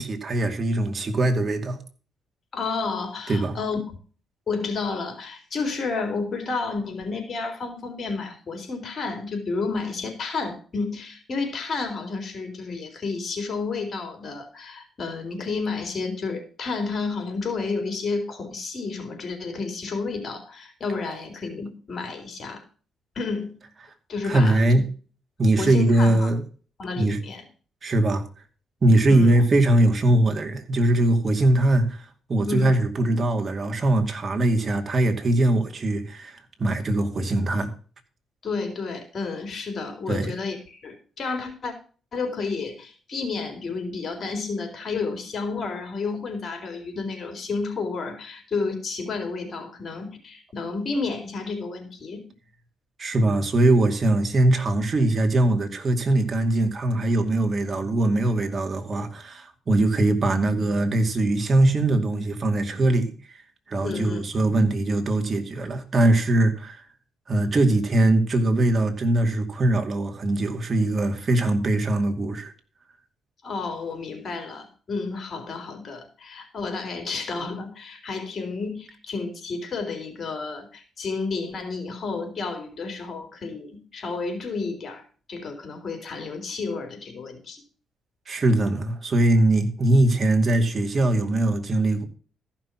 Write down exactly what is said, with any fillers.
体它也是一种奇怪的味道，哦，对吧？呃，我知道了，就是我不知道你们那边儿方不方便买活性炭，就比如买一些炭，嗯，因为炭好像是就是也可以吸收味道的，呃，你可以买一些就是炭，它好像周围有一些孔隙什么之类的可以吸收味道，要不然也可以买一下，就是把看来你是一活性炭放个，放到里你是面，是吧？你是一位嗯非常有生活的人。就是这个活性炭，我最开始嗯。不知道的，然后上网查了一下，他也推荐我去买这个活性炭。对对，嗯，是的，我觉对，得也是，这样它它就可以避免，比如你比较担心的，它又有香味儿，然后又混杂着鱼的那种腥臭味儿，就有奇怪的味道，可能能避免一下这个问题。是吧？所以我想先尝试一下，将我的车清理干净，看看还有没有味道。如果没有味道的话，我就可以把那个类似于香薰的东西放在车里，然后就嗯所有问题就都解决了。但是，呃，这几天这个味道真的是困扰了我很久，是一个非常悲伤的故事。哦，我明白了。嗯，好的好的，我大概知道了，还挺挺奇特的一个经历。那你以后钓鱼的时候可以稍微注意一点儿，这个可能会残留气味儿的这个问题。是的呢，所以你你以前在学校有没有经历过？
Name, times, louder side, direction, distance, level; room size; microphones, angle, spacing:
voice 1, 0.0-1.8 3.3-3.6 24.3-24.9 25.4-26.4 27.0-27.2 27.8-28.2 28.8-32.0 32.3-37.7 40.1-40.3 53.0-63.1 63.7-66.8 67.3-72.5 88.3-92.0, right 1 dB, 40° right, 2.4 m, -21 dB
voice 2, 2.5-4.0 4.5-22.6 23.2-23.6 24.1-24.6 25.6-26.3 26.8-27.4 29.1-29.3 32.5-32.8 38.4-41.7 42.1-52.3 63.8-64.2 73.4-85.0 85.3-87.6, left 4 dB, 45° left, 3.8 m, -31 dB
14.5 x 6.0 x 6.1 m
cardioid pair, 90°, 0 cm